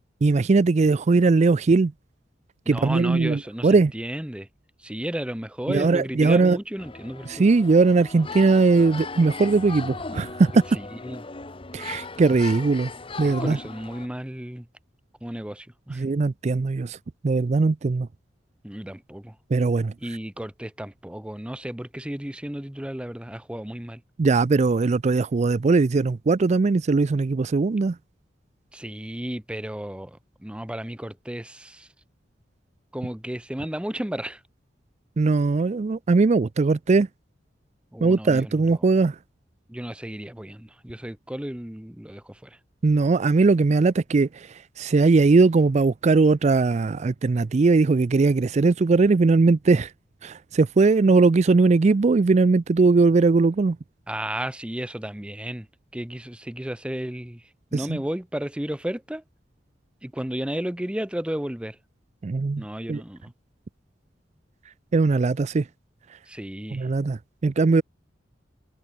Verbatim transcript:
Y imagínate que dejó ir al Leo Gil, que para No, mí era no, uno de yo los eso no se mejores. entiende. Sí, era de los Y mejores, lo ahora, y criticaron ahora, mucho y no entiendo por qué. sí, y ahora en Argentina es de- mejor de tu equipo. Sí, Qué ridículo, de encuentro verdad. eso muy mal como negocio. Sí, no entiendo yo eso. De verdad no entiendo. Yo tampoco. Pero bueno, Y Cortés tampoco. No sé por qué sigue siendo titular, la verdad. Ha jugado muy mal. ya, pero el otro día jugó de pole, le hicieron cuatro también y se lo hizo un equipo segunda. Sí, pero no, para mí Cortés como que se manda mucho en barra. No, no, a mí me gusta Cortés, me Uh, no, gusta yo harto cómo no, juega. yo no lo seguiría apoyando. Yo soy Colo y lo dejo fuera. No, a mí lo que me alata es que se haya ido como para buscar otra alternativa y dijo que quería crecer en su carrera y finalmente se fue, no lo quiso ni un equipo y finalmente tuvo que volver a Colo Colo. Ah, sí, eso también. Que quiso, se quiso hacer el no Es- me voy para recibir oferta y cuando ya nadie lo quería, trató de volver. mm, No, yo no. es una lata, sí, una Sí. lata. En cambio,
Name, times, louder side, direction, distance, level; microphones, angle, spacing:
voice 1, 0.2-1.9 2.7-3.9 5.7-6.6 7.3-10.6 11.7-12.9 13.2-13.6 15.9-17.0 17.2-18.1 19.5-19.9 24.2-28.0 35.2-37.1 38.0-39.2 42.8-49.9 50.2-53.8 57.7-58.0 62.2-62.6 62.9-63.0 64.9-65.7 66.7-67.8, right 3 dB, 40° right, 0.4 m, -20 dB
voice 2, 2.7-4.5 4.8-7.5 10.7-11.2 13.2-14.7 15.2-16.0 18.6-19.4 20.0-24.0 28.7-31.9 32.9-34.4 37.9-38.9 39.7-42.6 54.1-55.7 55.9-57.4 57.7-59.2 60.0-61.8 62.6-63.3 66.3-66.9, right 1 dB, 5° right, 0.7 m, -33 dB
sound 1, 6.8-14.1, left 3 dB, 30° left, 1.1 m, -37 dB
head